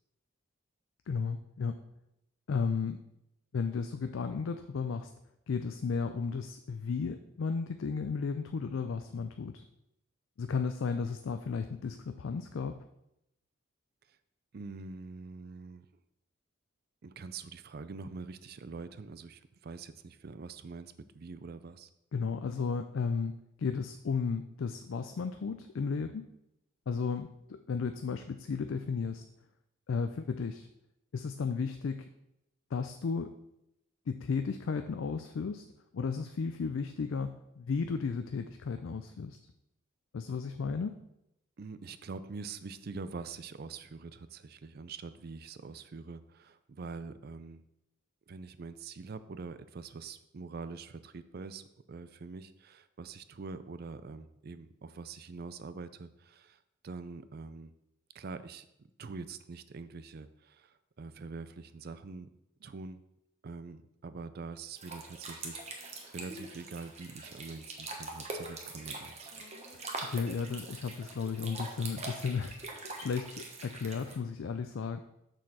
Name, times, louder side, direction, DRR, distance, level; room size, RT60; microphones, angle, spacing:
voice 1, 1.1-1.8 2.5-3.0 3.5-5.1 5.5-9.6 10.4-12.8 22.1-26.2 26.9-29.2 29.9-30.7 31.1-32.1 32.7-33.3 34.1-35.6 35.9-39.4 40.1-41.0 69.7-75.0, left 5 dB, 70° left, 8 dB, 0.4 m, -34 dB
voice 2, 14.5-15.9 17.0-21.9 41.6-47.6 48.3-57.7 58.1-58.7 59.0-62.3 62.6-63.0 63.4-69.4, right 4 dB, 50° right, 13 dB, 0.4 m, -44 dB
sound 1, 64.8-74.2, right 3 dB, 30° right, 1.1 m, -43 dB
6.5 x 6.3 x 4.2 m, 0.83 s
head